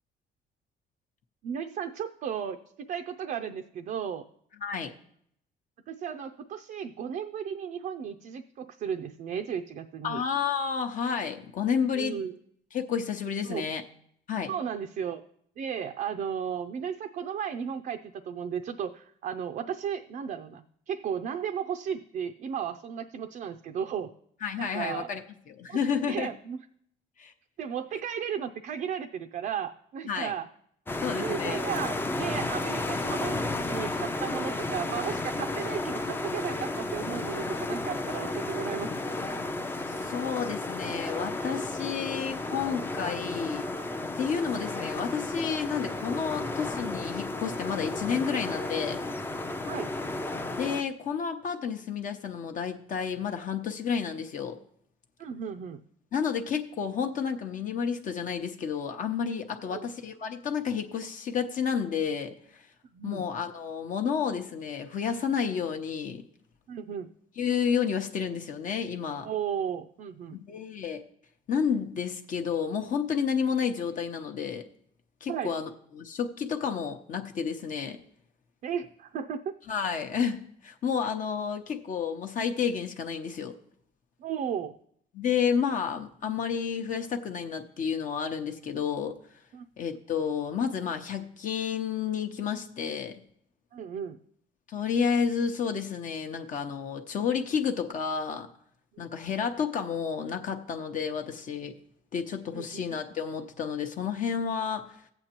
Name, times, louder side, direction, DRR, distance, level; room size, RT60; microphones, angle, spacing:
voice 1, 1.4-4.2 5.9-10.2 11.9-12.3 13.5-13.6 14.5-15.2 15.6-24.1 24.6-25.1 25.7-26.6 27.6-30.5 31.1-39.2 49.7-49.9 55.2-55.8 59.6-59.8 62.9-63.2 66.7-67.1 69.2-70.4 75.3-75.6 78.6-79.5 84.2-84.7 89.5-89.6 93.7-94.2 99.0-99.1 102.5-102.6, right 8 dB, 55° right, 5 dB, 0.5 m, -35 dB
voice 2, 10.0-12.2 12.7-13.8 14.3-14.5 24.4-25.2 25.5-26.3 27.2-27.3 30.1-30.3 31.0-31.6 39.8-43.7 43.9-49.0 50.5-54.6 56.1-62.7 63.0-66.2 67.4-69.3 70.3-71.0 71.5-74.6 75.2-78.0 79.7-83.5 85.1-89.2 89.8-93.2 94.7-98.5 99.0-101.7 102.1-105.0, left 7 dB, 50° left, 5 dB, 0.8 m, -31 dB
sound 1, 30.9-50.8, left 2 dB, 10° left, 0.4 m, -33 dB
14.5 x 8.0 x 2.9 m, 0.67 s
cardioid pair, 110°, 17 cm